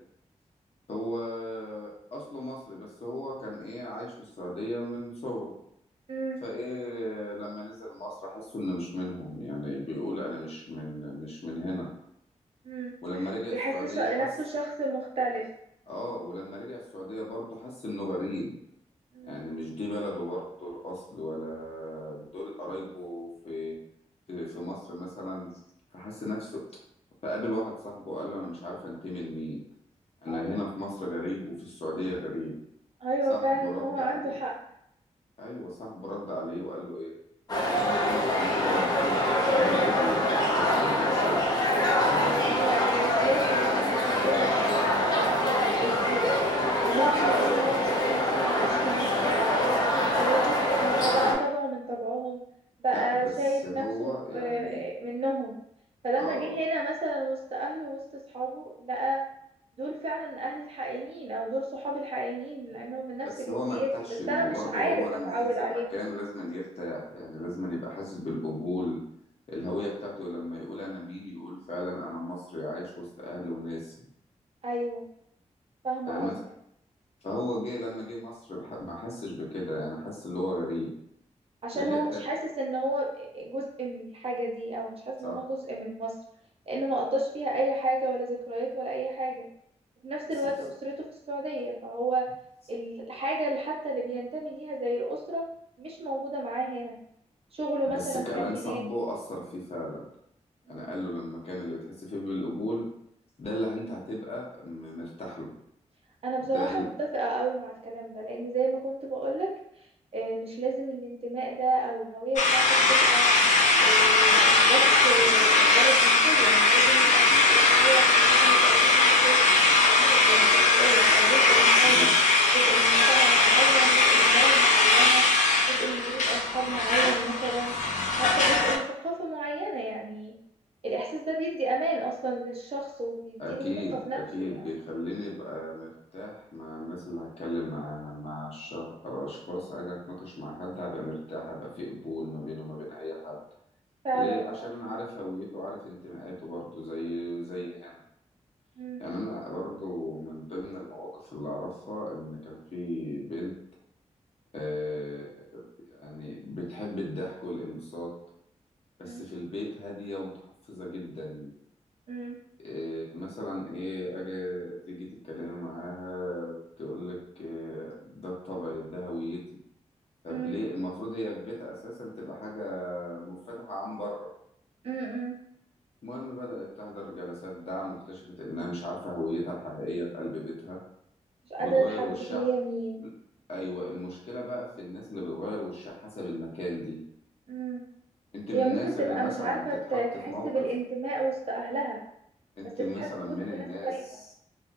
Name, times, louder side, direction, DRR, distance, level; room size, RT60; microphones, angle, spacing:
voice 1, 0.9-5.5 6.4-11.9 13.0-14.3 15.9-18.5 19.2-23.7 24.3-25.5 25.9-26.6 27.2-29.6 30.2-32.5 33.3-34.4 35.4-37.1 37.8-41.5 42.0-42.5 52.9-53.3 53.6-54.8 56.2-56.5 63.3-69.0 69.5-74.1 76.0-76.4 77.2-80.9 81.7-82.2 85.2-85.4 97.8-100.1 100.7-102.9 103.4-105.5 106.5-106.9 121.8-122.1 133.4-143.4 144.1-148.0 149.0-153.5 154.5-155.6 155.9-158.1 159.0-160.3 160.7-161.5 162.6-169.4 170.2-174.3 176.0-180.8 181.6-182.4 183.5-187.0 188.3-189.6 189.9-190.0 190.3-190.7 192.6-194.2, left 1 dB, 55° left, -3 dB, 0.9 m, -36 dB
voice 2, 6.1-6.4 12.6-15.5 19.1-19.4 30.3-30.5 33.0-34.5 42.1-46.3 46.8-52.4 52.8-55.6 56.0-59.2 59.8-63.9 64.3-65.9 74.6-75.1 75.8-76.3 81.6-86.1 86.7-89.5 90.0-92.3 92.7-95.5 95.8-97.0 97.5-98.8 100.7-100.9 106.2-109.5 110.1-113.3 113.8-122.1 122.5-125.3 125.7-127.8 128.2-130.3 130.8-133.7 133.9-134.6 144.0-144.7 148.8-149.0 159.0-159.2 162.1-162.4 170.3-170.5 174.8-175.4 181.5-183.0 187.5-187.9 188.5-192.0 192.6-194.0, right 2 dB, 55° right, -2 dB, 0.6 m, -31 dB
sound 1, 37.5-51.3, left 1 dB, 35° left, 0.5 m, -25 dB
sound 2, 112.4-128.8, left 3 dB, 90° left, 0.4 m, -20 dB
2.7 x 2.4 x 2.5 m, 0.72 s
wide cardioid pair, 115°, 12 cm